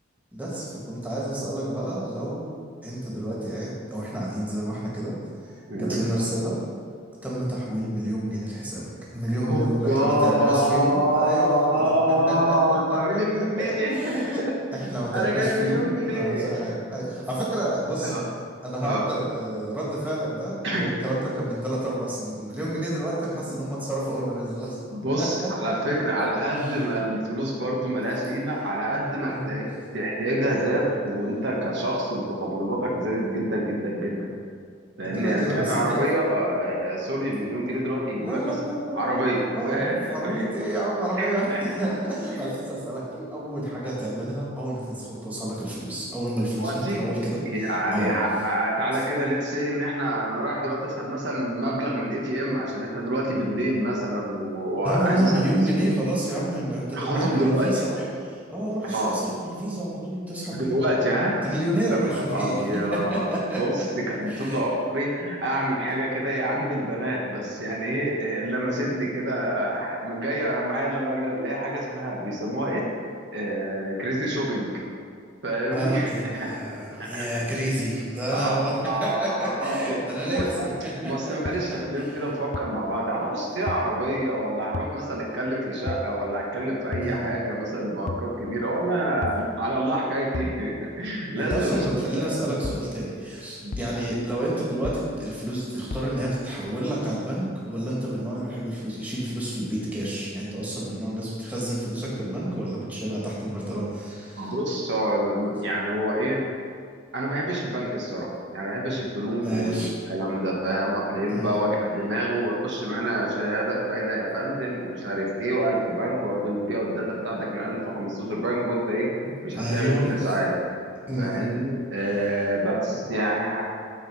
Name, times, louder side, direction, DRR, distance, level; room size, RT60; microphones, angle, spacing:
voice 1, 0.3-2.5 2.8-5.2 5.4-6.6 7.2-11.8 12.3-13.0 13.6-14.4 14.7-18.2 18.6-24.8 25.2-25.7 26.5-26.8 29.2-29.6 35.1-36.0 38.2-39.2 39.6-39.8 40.1-47.4 47.9-48.1 54.8-60.7 61.4-62.6 63.1-63.8 64.3-64.6 75.7-78.7 79.0-81.6 81.9-82.2 87.0-87.3 91.4-104.5 109.4-109.9 111.3-111.6 119.5-120.3 121.1-121.4 122.0-122.5, right 1 dB, 10° right, -7 dB, 2.1 m, -29 dB
voice 2, 5.7-6.0 9.4-14.3 14.9-16.7 18.0-18.3 18.8-19.1 20.6-20.9 23.4-23.6 24.9-29.6 29.9-34.3 35.0-38.6 38.9-40.5 41.2-41.6 42.3-42.4 46.5-47.0 47.4-55.7 56.9-57.8 58.8-59.2 60.5-61.4 61.8-72.9 73.3-74.7 75.4-76.6 77.1-77.2 77.7-77.8 78.3-80.0 80.2-80.8 81.0-92.3 93.6-93.8 104.4-106.5 107.1-119.1 119.4-120.6 121.2-123.6, right 1 dB, 60° right, -3 dB, 1.5 m, -27 dB
sound 1, 80.4-80.5 81.4-81.5 82.5-82.6 83.7-83.8 84.7-84.9 85.9-86.1 86.9-87.1 88.1-88.3 89.2-89.4 90.3-90.6 91.5-91.7 92.6-92.9 93.7-93.9 94.8-95.1 95.9-96.1, left 3 dB, 35° left, 0.4 m, -32 dB
14.0 x 4.7 x 4.9 m, 2.2 s
head